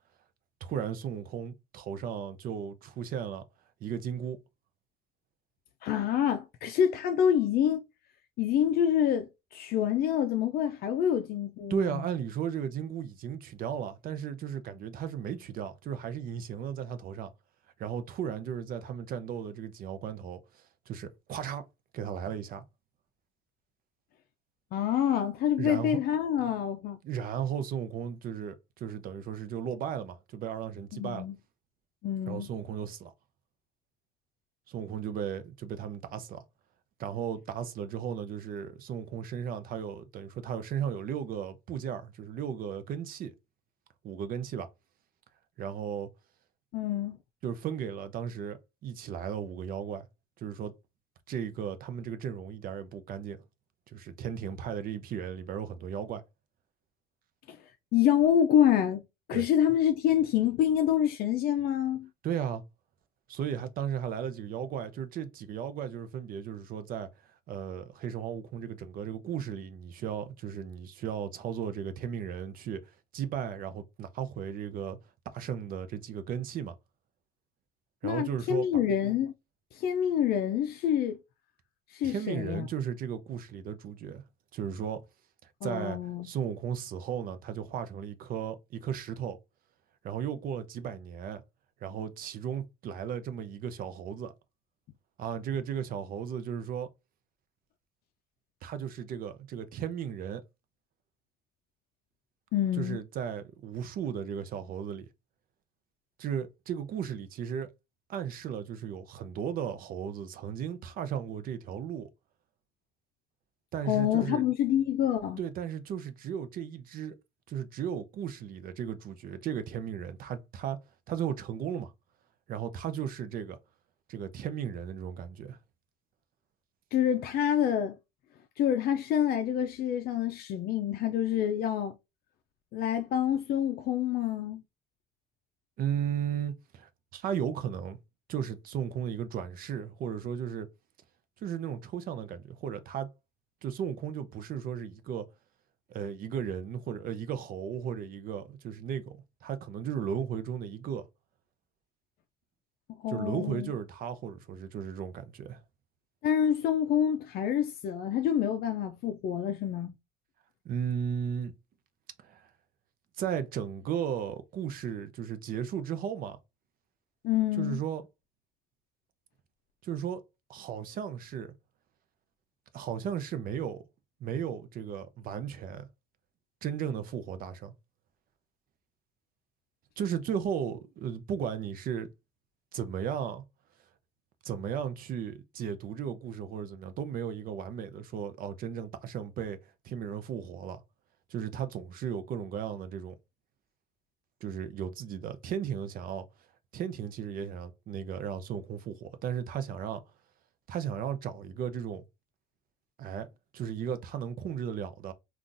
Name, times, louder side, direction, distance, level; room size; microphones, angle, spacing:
voice 1, 0.6-3.4 3.8-4.4 11.7-17.3 17.8-21.6 21.9-22.6 25.6-26.0 27.0-31.3 32.3-33.1 34.7-36.4 37.0-43.3 44.0-44.7 45.6-46.1 47.4-50.1 50.4-50.7 51.3-53.4 53.9-56.2 59.3-59.5 62.2-62.6 63.3-67.1 67.5-75.0 75.3-76.8 78.0-78.7 82.0-84.2 84.5-85.1 85.4-89.4 90.0-91.4 91.8-94.3 95.2-96.9 98.6-100.4 102.8-105.1 106.2-107.7 108.1-112.1 113.7-114.4 115.4-117.2 117.5-120.8 121.1-121.9 122.5-123.6 124.1-125.6 135.8-138.0 138.3-140.7 141.4-143.1 143.6-145.3 145.9-151.1 153.1-155.6 160.6-161.5 162.2-162.5 163.2-166.4 167.6-168.0 169.8-170.2 170.5-171.5 172.7-173.8 174.2-175.9 176.6-177.7 180.0-182.1 182.7-183.4 184.4-189.6 189.8-190.8 191.3-193.2 194.4-196.3 196.7-200.0 200.7-202.0 203.0-203.3 203.5-205.1, right 8 dB, 60° right, 0.5 m, -35 dB
voice 2, 5.8-7.8 8.4-12.1 24.7-27.0 30.9-31.4 32.0-32.5 46.7-47.2 57.5-57.6 57.9-59.0 59.3-62.1 78.0-79.3 79.7-81.2 81.9-82.7 85.6-86.3 102.5-103.0 113.9-115.4 126.9-128.0 128.6-131.9 132.7-134.6 153.0-153.7 156.2-159.9 167.2-167.8, left 10 dB, 65° left, 0.4 m, -27 dB
3.8 x 2.3 x 2.5 m
cardioid pair, 110°, 17 cm